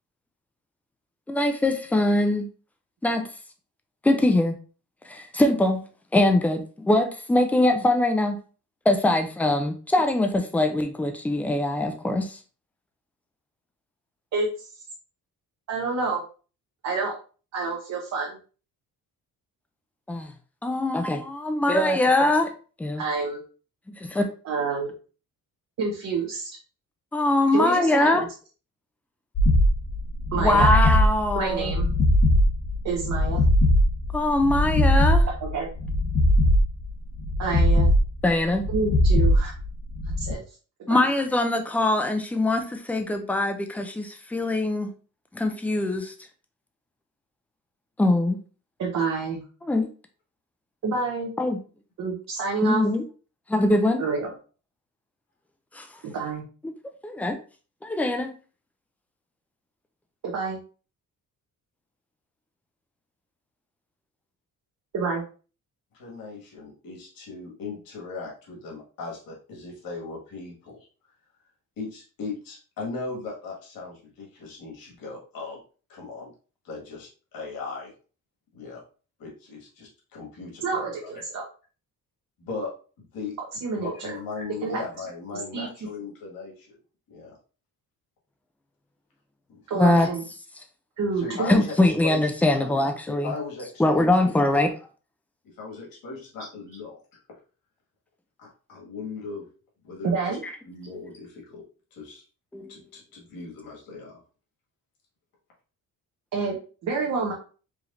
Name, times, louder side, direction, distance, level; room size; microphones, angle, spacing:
voice 1, 1.3-2.5 3.0-3.3 4.0-4.6 5.1-5.8 6.1-8.4 8.9-12.4 20.1-20.3 20.6-22.5 22.8-23.0 23.9-24.3 27.1-28.2 30.4-31.8 34.1-35.2 38.2-38.6 40.9-44.9 45.3-46.1 48.0-48.4 49.7-49.9 51.4-51.6 52.6-53.0 53.5-54.0 55.7-55.9 57.0-57.4 57.8-58.3 89.7-90.1 91.5-93.3 93.8-94.7 102.5-102.8, left 1 dB, 5° left, 0.3 m, -22 dB
voice 2, 14.3-14.7 15.7-16.2 16.8-17.1 17.5-18.4 23.0-23.4 24.4-24.9 25.8-26.5 27.5-28.3 30.3-30.7 31.3-31.9 32.8-33.4 35.4-35.7 37.4-37.9 38.7-39.5 40.1-40.4 40.8-41.1 48.8-49.4 50.8-51.3 52.0-52.8 54.0-54.3 56.0-56.4 60.2-60.6 64.9-65.2 80.6-81.4 83.6-84.1 84.6-84.8 85.5-85.7 89.7-90.2 91.0-91.6 100.0-100.4 106.3-106.6 106.8-107.3, right 4 dB, 50° right, 0.9 m, -28 dB
sound 1, 29.4-40.3, left 1 dB, 40° left, 0.9 m, -21 dB
voice 3, 65.9-70.9 71.8-75.6 75.9-76.3 76.6-77.9 78.5-78.8 79.2-81.2 82.4-82.7 83.0-83.3 83.7-86.8 87.1-87.3 89.5-90.0 91.2-91.7 92.0-92.7 93.1-94.1 94.4-94.6 95.6-97.0 98.4-99.5 99.8-100.4 100.6-101.6 101.9-102.2 102.7-104.2, left 4 dB, 75° left, 1.8 m, -38 dB
4.8 x 3.1 x 2.6 m
cardioid pair, 180°, 35 cm